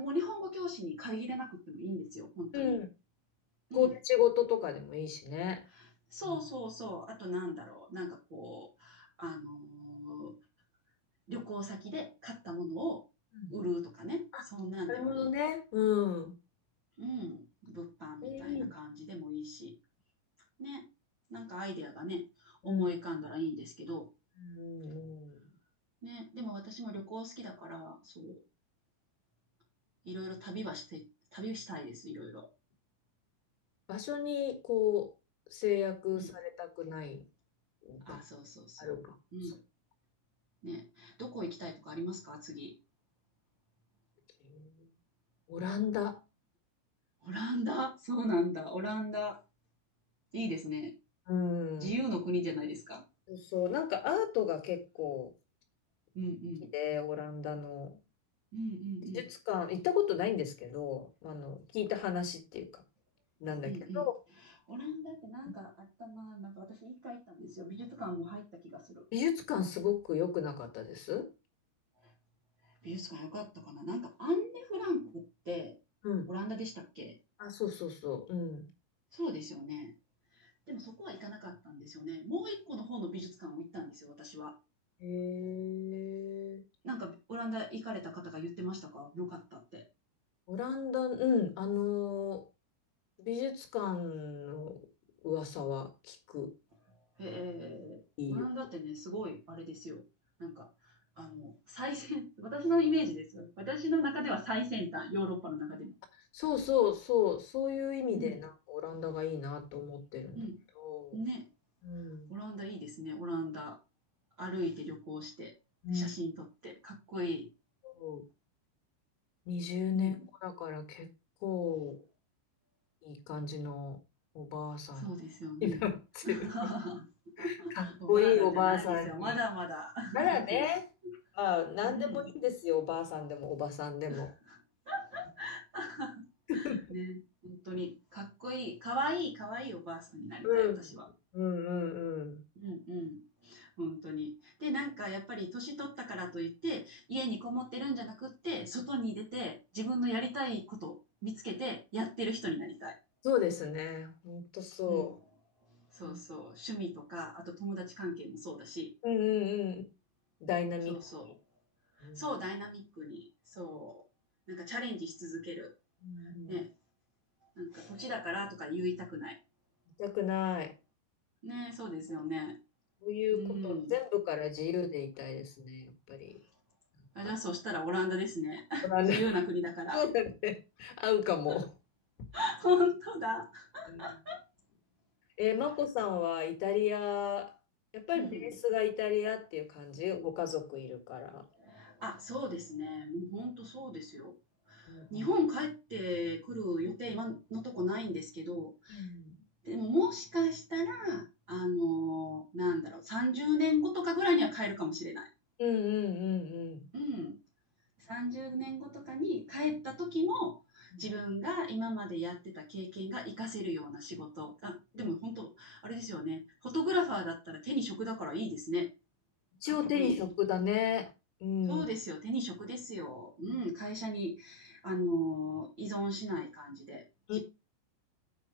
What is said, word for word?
もう日本語教師に限らなくてもいいんですよ、本当に。うん。こっちごととかでもいいしね。そうそうそう。あとなんだろう、なんかこう、あのー旅行先で買ったものを売るとかね、そんなんなでるほもいどい。ね。うん。うん、物販みたいな感じでもいいし、ね、なんかアイデアがね、思い浮かんだらいいんですけど、うん。ね、でも私も旅行好きだから、そう、いろいろ旅はして、旅したいです、いろいろ。場所にこう制約うん。されたくないあ、がそうそうあそるか。う。うそん。ね、どこ行きたいとかありますか、次。オランダ。オランダ、そうなんだ、オランダ。いいですね。う自ん。由の国じゃないですか。そう、なんかアートが結構うんう好きん。で、オランダのうんうん美うん。術館、行ったことないんですけど、あの、聞いた話っていうか、なんだうんけうん。ど、オランダってなんかあったな、なんか私一回行ったんですよ。美術館も入った気がする。美術館すごく良くなかったです。美術館よかったかな。なんかアンネ・フランクってうオん。ランダでしたっけ？あ、そうそうそう。うん。そうですよね。でもそこは行かなかったんですよね。もう一個の方の美術館を行ったんですよ、私は。へえ。なんかオランダ行かれた方が言ってましたか？よかったって。オランダ、うん、あのー美術館の噂は聞く。へえ、いいオよ。ランダってね、すごいあれですよ。なんか、あの、最先、私のイメージですよ。私の中では最先端、ヨーロッパの中でも。そうそうそう、そういう意味うで、ん、なんかオランダがいいなと思ってるんだけど、うん。ね、うん、オランダいいですね。オランダ。歩いて旅行して、う写ん、真撮って、かっこいい。そう20う年ん、後だから結構いい感じのおばあさんそうですよになね。ってる。かっおこばいあいさんおじゃばあないですさよ。んまに。だまだ。まだね、まあ、うなんでもいいん。んですよ、おばあさんでもおばさんでも。ね、本当にかっこいい、かわいい、かわいいおばあさんになりたい、うん、私は。うんうんうん。うんうん。本当に。で、なんかやっぱり年取ったからといって、家にこもってるんじゃなくって、外に出て自分のやりたいことを見つけてやってる人になりたい。そうですね、ほんとうん。そそうそう。趣味とか、あと友達関係もそうだし、う。うんうんうん。ダイナミックそうそに。う。うそう、んダイナミックに、そう、なんかチャレンジし続ける。うんね、なんか年だからとか言いたくない。痛くない。ね、そうですよね。そういううこと、ん。全部から自由でいたいですね、やっぱり。あ、じゃあそしたらオランダですね。オランダ、自由な国だかそら。うだね。合うかも。本当だ。うんえー、まこさんはイタリア、やっぱうりベーん。スがイタリアっていう感じご家族いるから。あ、そうですね。もう本当そうですよ。う日ん。本帰ってくる予定今のとこないんですけど、でももしかしたら、あのーなんだろう、さんじゅうねんごとかぐらいには帰るかもしれない。うんうんうんうん。うん。さんじゅうねんごとかに帰った時も、自分が今までやってた経験が活かせるような仕事。あ、でも本当、あれですよね。フォトグラファーだったら手に職だからいいですね。一か応っ手こにいい。職だね。うそうん。ですよ。手に職ですよ。うん。会社に、あのー依存しない感じで。うん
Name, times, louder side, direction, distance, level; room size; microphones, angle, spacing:
voice 1, 0.0-2.7 3.7-3.9 5.7-10.3 11.3-13.0 13.5-15.3 17.0-19.7 20.6-20.9 21.3-24.1 26.0-28.4 30.0-31.0 31.3-32.5 36.1-36.3 38.0-39.0 39.3-39.6 40.6-42.7 47.2-49.4 50.3-51.0 51.8-53.0 56.1-56.7 58.5-59.3 63.6-64.1 64.4-69.0 72.0-72.1 72.8-75.8 76.3-77.1 79.1-79.9 80.3-84.5 86.8-89.8 97.2-98.0 98.3-100.0 100.4-105.9 108.1-108.4 110.3-110.6 111.1-111.5 112.0-113.8 114.4-115.5 115.9-117.5 119.9-120.3 124.9-125.8 126.2-127.0 127.4-130.7 131.0-131.1 131.8-132.3 134.1-134.6 134.8-136.3 136.5-141.0 142.5-151.0 151.2-153.0 154.9-155.2 155.7-158.9 160.8-161.3 161.9-164.0 164.5-165.7 166.2-166.7 167.5-169.4 171.4-172.6 173.3-173.9 177.1-180.0 181.5-181.6 182.3-184.4 188.1-188.5 191.5-194.3 194.7-199.1 199.6-205.3 206.9-207.4 208.0-218.9 219.6-220.2 221.6-227.0 227.3-227.4, left 1 dB, 75° right, 1.1 m, -37 dB
voice 2, 2.5-2.9 3.7-5.6 6.2-6.4 13.4-13.5 14.3-14.4 14.9-16.3 18.2-18.7 22.6-22.9 24.4-25.4 33.9-35.1 35.5-37.2 37.9-38.0 38.8-39.2 44.4-44.9 45.5-46.2 51.3-51.9 53.3-55.3 56.7-57.9 59.3-62.7 63.4-64.1 69.1-71.3 76.0-76.3 77.4-78.6 85.0-86.6 90.5-92.4 93.2-94.8 95.2-96.5 98.2-98.5 106.3-110.4 110.8-111.2 111.8-112.3 115.8-116.1 117.9-118.2 119.5-121.1 121.4-122.0 123.0-124.0 124.4-125.1 125.6-126.4 127.4-129.4 130.2-130.8 131.4-134.3 136.5-136.8 140.4-140.9 141.3-142.4 153.2-155.1 156.0-156.2 159.0-159.8 160.4-160.9 162.0-162.2 163.6-163.7 166.0-166.6 170.0-170.7 173.0-176.3 178.8-179.2 179.9-181.7 183.9-184.2 185.4-187.5 188.1-191.4 194.9-195.3 198.9-199.3 205.6-206.9 210.9-211.0 215.0-215.1 219.6-221.1 221.4-221.9 227.3-227.4, left 10 dB, 85° left, 4.5 m, -33 dB
9.1 x 5.3 x 4.9 m
omnidirectional pair, 6.0 m